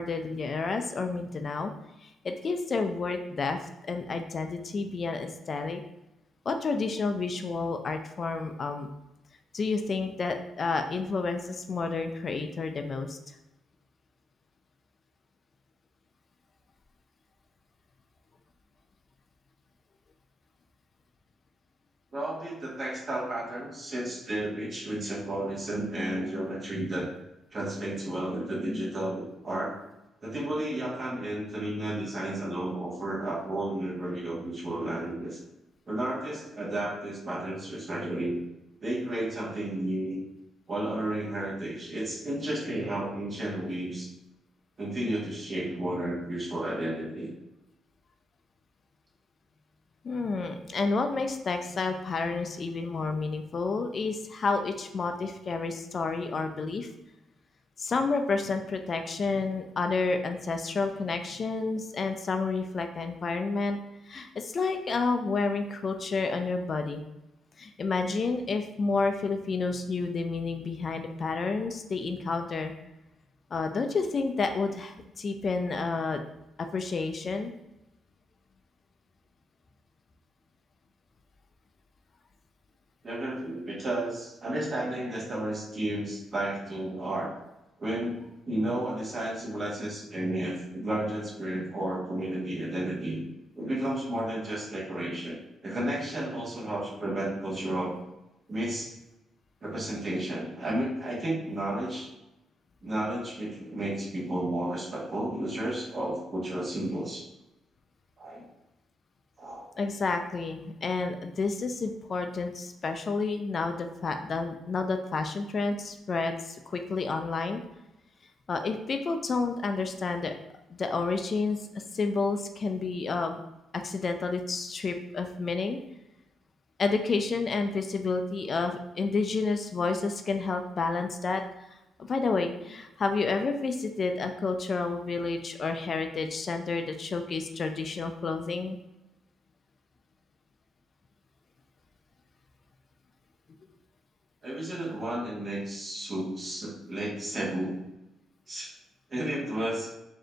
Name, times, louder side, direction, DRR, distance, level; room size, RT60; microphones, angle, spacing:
voice 1, 0.0-1.7 2.0-5.8 6.5-8.9 9.5-13.2 50.0-56.9 57.8-63.8 64.0-67.0 67.6-72.7 73.5-76.2 76.6-77.5 109.8-117.6 118.5-120.3 120.7-123.4 123.7-125.8 126.8-131.4 131.7-138.8, left 4 dB, 45° left, 6 dB, 0.4 m, -30 dB
voice 2, 22.1-27.1 27.5-29.8 30.2-35.4 35.9-38.4 38.8-40.2 40.7-44.1 44.8-47.3 83.0-87.3 87.8-93.3 93.6-95.4 95.6-97.9 98.5-99.0 99.6-102.1 102.8-107.2 108.2-108.5 109.4-109.7 144.4-147.8 148.5-148.7 149.1-149.9, right 1 dB, 40° right, -4 dB, 1.3 m, -32 dB
3.8 x 2.7 x 3.3 m, 0.94 s
cardioid pair, 90°, 0 cm